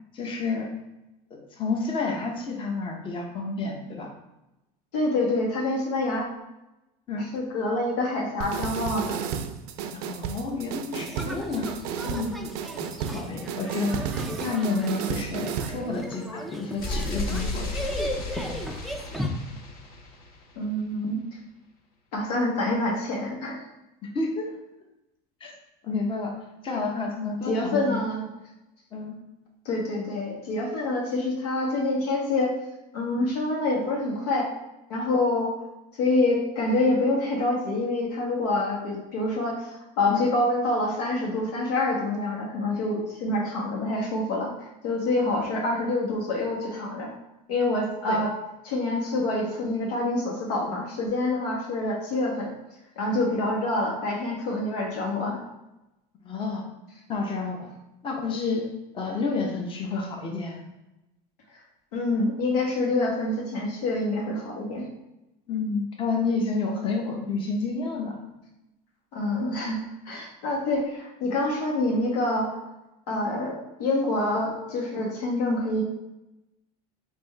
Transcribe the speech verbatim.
就是呃从西班牙去他那儿比较方便，对吧？对对对，它跟西班牙嗯，是隔了一个海峡相望的。哦，原来是这样。嗯，好嘞，我这个看有没有就是说过的句子，比如说取的很好。嗯，打算攒一攒钱，我明白了，这样的话才能多几月谈几句。份呢？嗯，对对对，几月份呢？其实它最近天气，嗯，升温的也不是很快，然后所以感觉也不用太着急，因为它如果比比如说，呃，最高温到了三十度、三十二度那样的，可能就去那儿躺着不太舒服了，就最好是二十六度左右去躺着，因为我对，呃去年去过一次那个扎金索斯岛嘛，时间的话是七月份，然后就比较热了，白天出门有点折磨。哦，那我知道了，那估计呃六月份去会好一点。嗯，应该是六月份之前去应该会好一点。嗯，看来你已经有很有旅行经验了。嗯，那对你刚说你那个呃，英国就是签证可以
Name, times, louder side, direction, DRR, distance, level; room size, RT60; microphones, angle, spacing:
voice 1, 0.1-0.7 1.3-4.1 7.1-7.3 9.9-11.7 12.0-12.4 13.1-14.1 14.4-17.8 24.1-24.5 25.4-25.5 25.8-26.3 26.6-28.0 28.9-29.1 40.1-40.2 45.3-45.4 48.1-48.2 56.2-56.6 57.1-57.7 58.0-58.6 58.9-60.6 65.5-68.1 73.1-73.2, left 4 dB, 25° left, 1 dB, 0.7 m, -30 dB
voice 2, 4.9-6.2 7.2-9.2 20.6-21.2 22.1-23.6 27.5-28.2 29.6-32.5 32.9-34.5 34.9-35.5 36.0-44.5 44.8-47.1 47.5-48.3 48.6-52.5 53.0-55.4 61.9-64.8 69.1-72.6 73.1-73.5 73.8-75.8, left 2 dB, 90° left, -2 dB, 1.3 m, -26 dB
sound 1, 8.4-15.8, right 7 dB, 75° right, 0.4 m, -33 dB
sound 2, 11.0-19.3, equal, ahead, 0.3 m, -36 dB
sound 3, 16.8-20.7, left 2 dB, 50° left, 1.0 m, -33 dB
3.5 x 2.6 x 4.4 m, 0.96 s
supercardioid pair, 130°, 20 cm